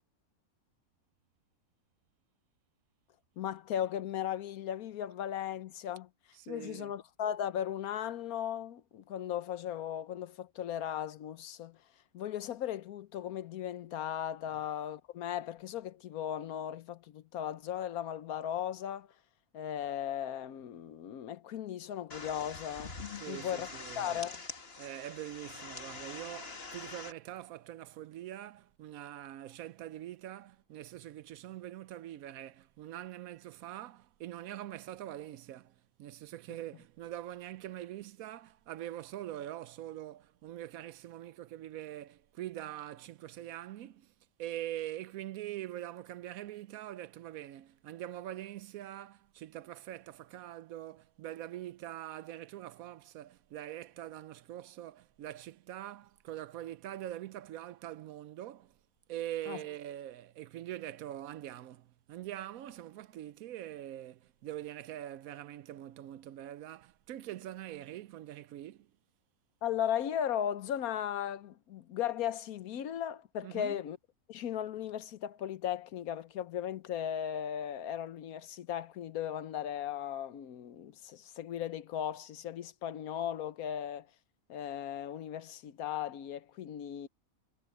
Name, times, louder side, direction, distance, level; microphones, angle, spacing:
voice 1, 3.4-6.1 6.5-11.8 12.1-19.1 19.5-22.9 23.3-23.7 24.0-24.4 59.5-59.6 69.6-74.0 74.3-84.1 84.5-87.1, left 10 dB, 85° left, 1.3 m, -37 dB
voice 2, 6.3-6.9 23.2-24.2 24.8-44.1 44.4-58.8 59.1-68.9 73.4-73.8, right 13 dB, 80° right, 1.0 m, -44 dB
sound 1, 22.1-27.1, left 4 dB, 45° left, 2.1 m, -45 dB
omnidirectional pair, 1.5 m